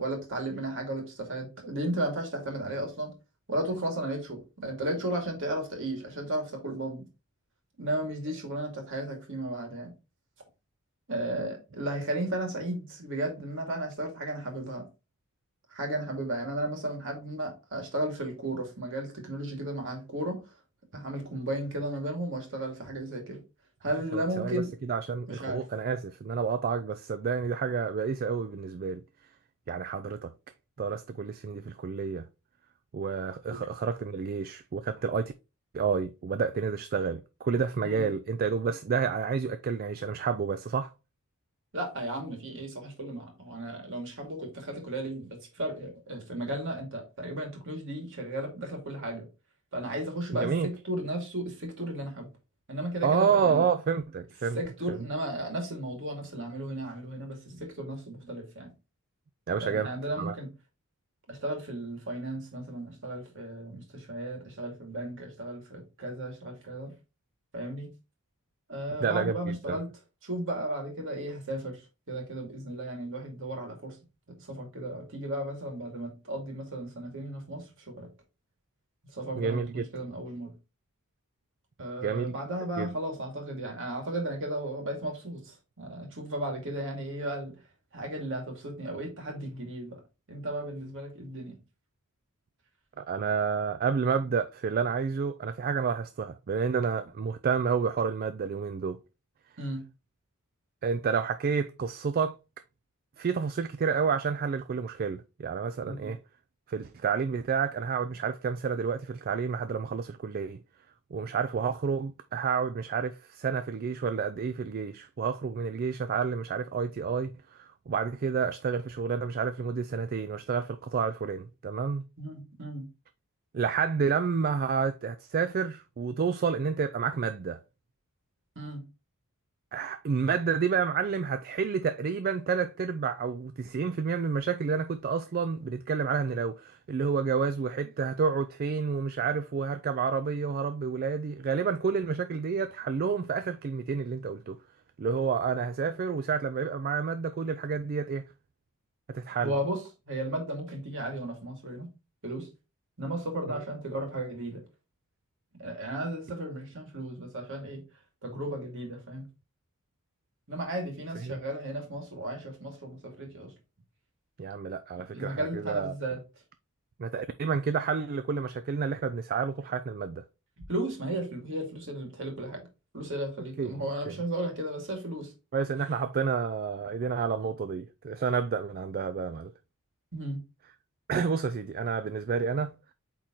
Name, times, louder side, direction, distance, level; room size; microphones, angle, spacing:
voice 1, 0.0-3.1 3.5-7.0 7.8-9.9 11.1-14.8 15.7-20.4 20.9-23.4 23.8-24.7 25.3-25.6 33.5-33.6 37.8-38.0 41.7-49.3 49.7-52.3 52.7-53.6 54.5-58.7 59.6-60.5 61.3-66.9 67.5-67.9 68.7-69.9 70.2-71.8 72.1-74.0 74.3-78.1 79.1-80.5 81.8-87.5 87.9-90.0 90.3-91.6 99.6-99.8 105.9-106.1 122.2-122.9 128.6-128.8 149.4-149.8 150.1-151.9 152.2-152.5 153.0-154.6 155.6-157.8 158.2-159.3 160.5-163.5 165.1-166.2 170.7-172.7 172.9-175.3 180.1-180.4, right 1 dB, 60° right, 2.3 m, -34 dB
voice 2, 24.1-29.0 29.7-30.3 30.8-32.2 32.9-35.3 35.7-40.9 50.3-50.7 53.0-54.6 54.9-55.0 59.5-59.9 60.2-60.4 69.0-69.8 79.3-79.8 82.0-82.3 82.8-82.9 93.0-99.0 100.8-102.4 103.2-106.2 106.7-110.6 111.1-122.0 123.5-127.6 129.7-144.6 145.0-148.2 149.1-149.6 153.5-153.6 161.2-161.3 164.4-165.9 167.0-170.2 173.6-174.2 175.5-179.5 181.1-182.7, right 6 dB, 40° right, 0.3 m, -29 dB
8.4 x 3.8 x 3.0 m
head